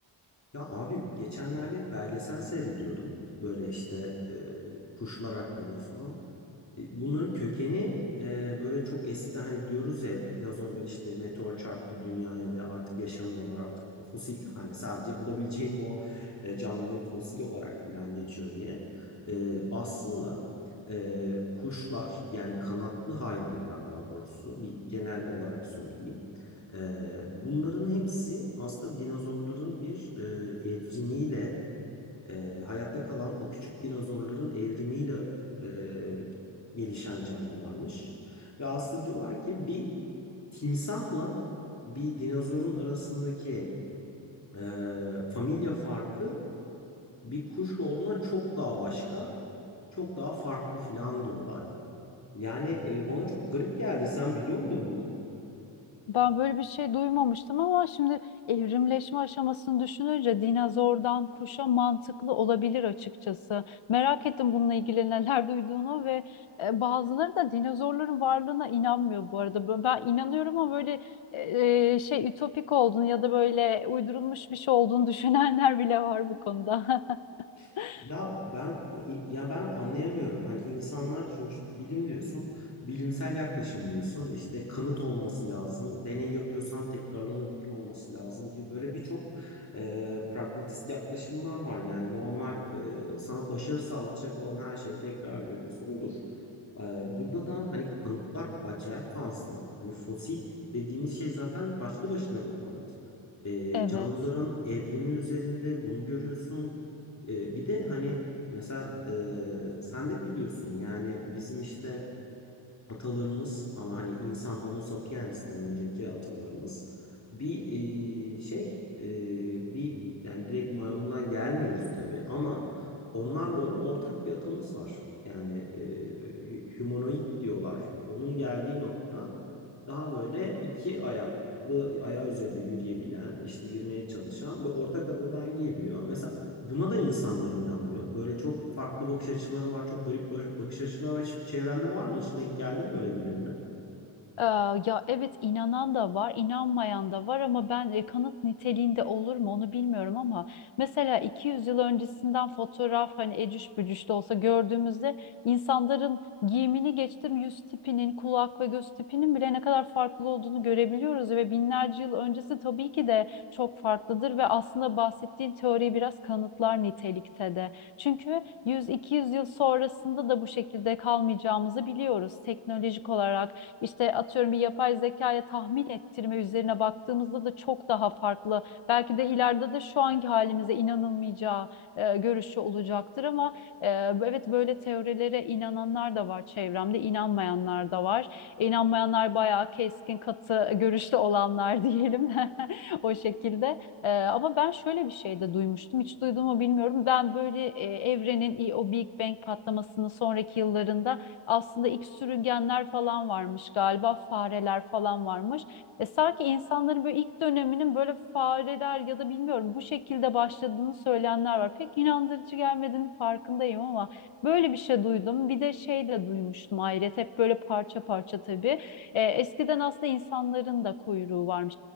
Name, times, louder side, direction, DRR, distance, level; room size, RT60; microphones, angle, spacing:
voice 1, 0.5-6.2 6.8-13.8 14.1-20.4 20.9-31.6 32.3-35.3 35.6-36.4 36.7-40.0 40.5-41.4 41.9-43.8 44.5-46.4 47.2-49.4 49.9-51.6 52.3-55.1 77.6-77.7 78.0-96.2 96.8-102.8 103.4-106.8 107.3-108.2 108.5-112.1 112.9-116.8 117.3-129.3 129.9-131.4 131.6-136.4 136.6-143.6, left 2 dB, 35° left, -4 dB, 3.6 m, -35 dB
voice 2, 56.1-58.2 58.5-66.2 66.6-71.0 71.3-77.2 77.8-78.1 103.7-104.1 144.4-181.7 182.0-193.8 194.0-221.8, left 10 dB, 75° left, 15 dB, 0.7 m, -28 dB
27.5 x 26.0 x 7.5 m, 2.9 s
wide cardioid pair, 135°, 48 cm